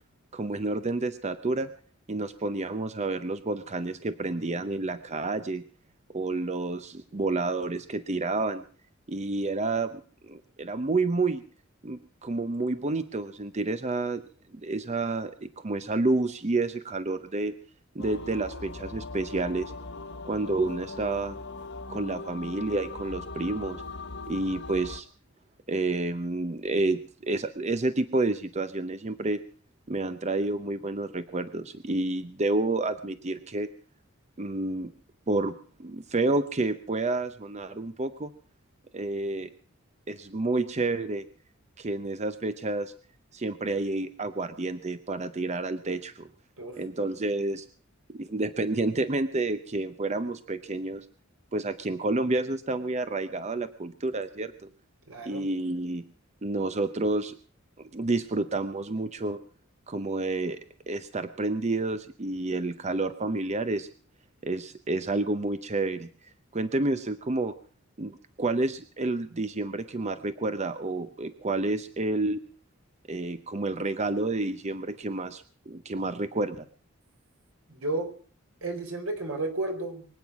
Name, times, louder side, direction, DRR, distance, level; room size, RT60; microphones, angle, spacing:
voice 1, 0.3-1.7 2.1-5.6 6.1-8.6 9.1-11.4 11.8-14.2 14.5-17.5 17.9-19.7 20.2-21.4 21.9-23.8 24.3-25.1 25.7-29.4 29.9-33.7 34.4-34.9 35.3-38.3 38.9-39.5 40.1-41.2 41.8-42.9 43.3-46.3 46.8-47.6 48.1-51.1 51.5-54.7 55.2-56.0 56.4-57.4 57.8-59.4 59.9-60.6 60.9-63.9 64.4-66.1 66.5-67.5 68.0-72.4 73.1-76.7, right 2 dB, 35° right, 11 dB, 0.8 m, -29 dB
sound 1, 18.0-25.0, left 3 dB, 60° left, 1.4 m, -40 dB
voice 2, 55.1-55.4 77.7-78.1 78.6-80.1, right 2 dB, 90° right, 4 dB, 4.2 m, -32 dB
23.5 x 9.1 x 6.0 m, 0.43 s
head